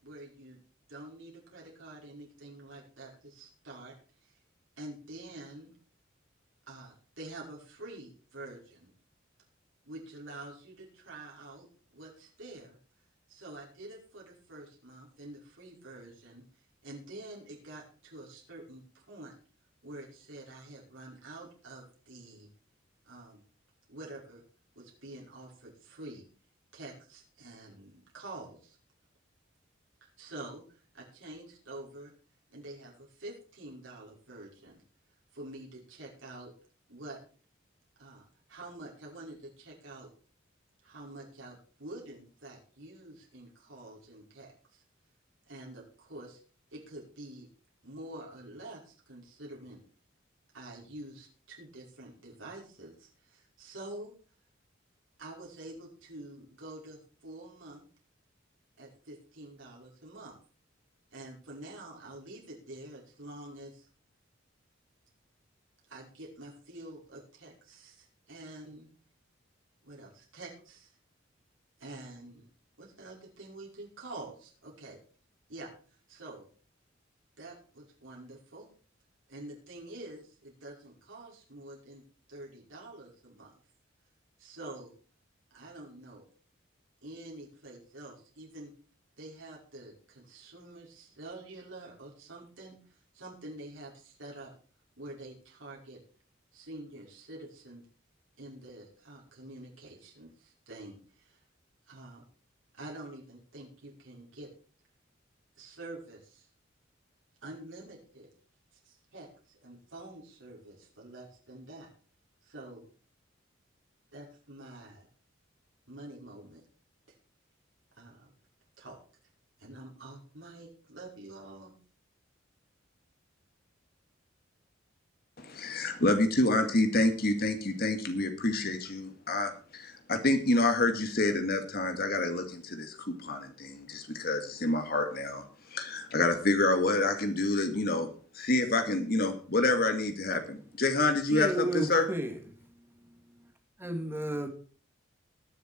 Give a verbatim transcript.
where you don't need a credit card, anything like that to start. And then uh, they have a free version, which allows you to try out what's there. So I did it for the first month in the free version, and then it got to a certain point where it said I had run out of the um, whatever was being offered free, texts and calls. So I changed over, and they have a fifteen dollar version for me to check out what, uh, how much, I wanted to check out how much I would in fact use in calls and texts. And of course, it could be more or less considering I use two different devices. So I was able to go to full month at fifteen dollars a month. And for now, I'll leave it there as long as I get my feel of text and what else? Text and what's the other thing we do? Calls. Okay. Yeah. So that was wonderful. And the thing is, it doesn't cost more than thirty dollars a month. So I don't know any place else. Even they have the consumer cellular or something, something they have set up where they target senior citizens in the uh, communications thing. Uh, I don't even think you can get service, unlimited text and phone service for less than that. So that's my money moment uh, talk. And I'm off mic. Love you all. Love you too, Auntie. Thank you, thank you, thank you. We appreciate you. I, I think, you know, I heard you say it enough times. I got to look into this couponing thing just because it's in my heart now. I got to figure out what I can do to, you know, see if I can, you know, whatever I need to happen. Jayhan, did you yeah, have something, sir? Quick. Um, uh,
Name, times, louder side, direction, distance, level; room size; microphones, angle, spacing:
voice 1, 0.0-0.6 0.9-4.4 4.8-5.7 6.7-8.9 9.8-12.8 13.3-16.4 16.8-19.3 19.8-22.5 23.0-23.4 23.9-24.4 24.8-26.2 26.7-28.8 30.0-32.1 32.5-34.8 35.3-36.5 36.9-37.2 38.0-40.1 40.8-44.8 45.5-46.4 46.7-47.5 47.8-49.8 50.5-54.2 55.2-57.8 58.8-60.4 61.1-63.9 65.9-68.9 69.8-70.9 71.8-72.5 72.8-75.0 75.5-76.5 77.4-78.7 79.3-82.0 82.3-83.5 84.4-84.9 85.5-86.3 87.0-88.7 89.2-94.5 95.0-96.0 96.5-97.8 98.4-101.4 101.9-102.2 102.7-104.5 105.6-106.5 107.4-108.3 108.7-111.9 112.4-112.9 114.1-115.1 115.9-116.7 117.9-118.3 118.8-119.0 119.6-121.8, right 2 dB, 85° right, 5.6 m, -47 dB
voice 2, 125.4-135.4 135.7-138.1 138.3-142.1, left 2 dB, 50° left, 2.2 m, -28 dB
voice 3, 141.3-142.4 143.8-144.5, right 1 dB, 10° right, 2.1 m, -32 dB
20.0 x 7.0 x 4.5 m
head